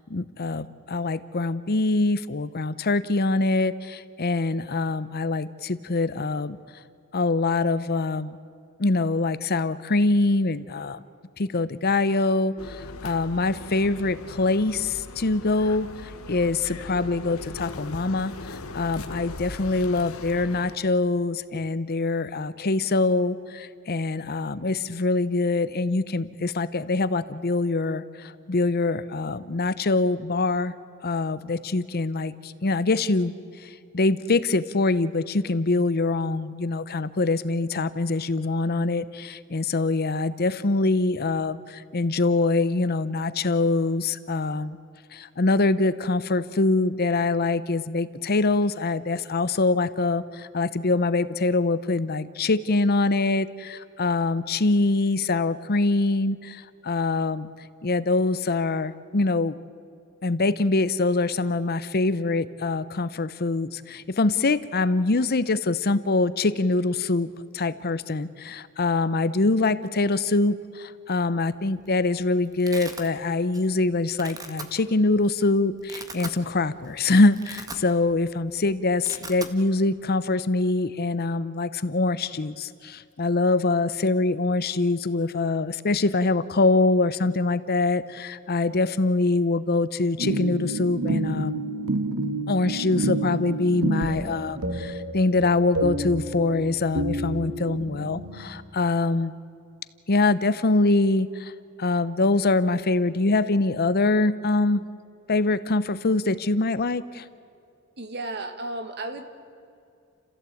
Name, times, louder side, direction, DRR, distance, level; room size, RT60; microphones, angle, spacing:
voice 1, 0.0-6.6 7.1-8.4 8.8-11.0 11.4-30.7 31.0-33.3 33.6-44.8 45.1-57.5 57.8-59.6 60.2-67.3 67.5-91.6 92.5-99.3 100.1-101.5 101.8-104.9 105.3-107.3, left 3 dB, 45° left, 14 dB, 0.7 m, -24 dB
sound 1, 12.6-20.8, left 2 dB, 70° left, 1.3 m, -40 dB
Domestic sounds home sounds, 71.6-71.9 72.2-73.1 73.5-73.8 74.1-74.6 75.3-75.4 75.7-76.4 76.8-76.9 77.2-78.2 78.4-78.6 78.9-79.5, right 2 dB, 15° right, 1.7 m, -38 dB
sound 2, 90.2-98.5, right 2 dB, 80° right, 1.7 m, -29 dB
voice 2, 108.0-109.2, right 2 dB, 50° right, 8 dB, 1.9 m, -33 dB
29.5 x 15.5 x 8.5 m, 2.4 s
head